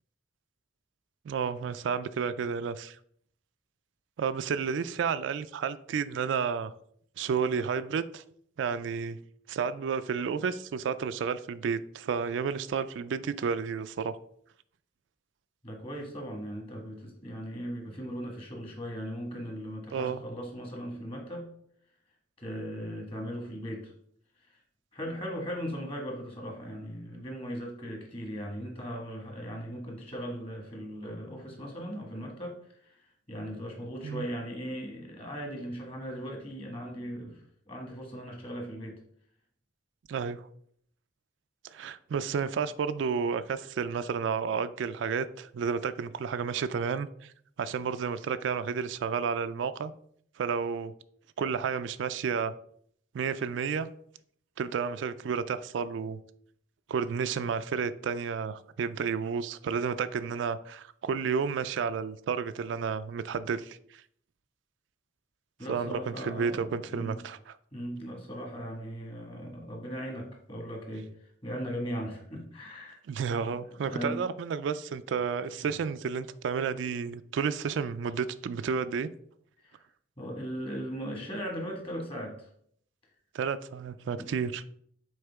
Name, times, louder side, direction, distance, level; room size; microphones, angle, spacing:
voice 1, 1.3-3.0 4.2-6.7 7.2-8.2 8.6-9.2 9.5-14.2 19.9-20.2 34.0-34.3 40.1-40.4 41.6-47.3 47.6-49.9 50.4-50.9 51.4-52.5 53.1-53.9 54.6-56.2 56.9-64.0 65.7-67.5 73.1-79.1 83.3-84.6, right 6 dB, 75° right, 0.3 m, -31 dB
voice 2, 15.6-21.5 22.4-23.9 24.5-24.6 24.9-32.5 32.8-33.0 33.3-39.0 65.6-67.2 67.7-73.0 73.8-74.2 79.6-79.7 80.2-82.5, equal, 30° left, 1.6 m, -38 dB
6.5 x 4.3 x 3.5 m
head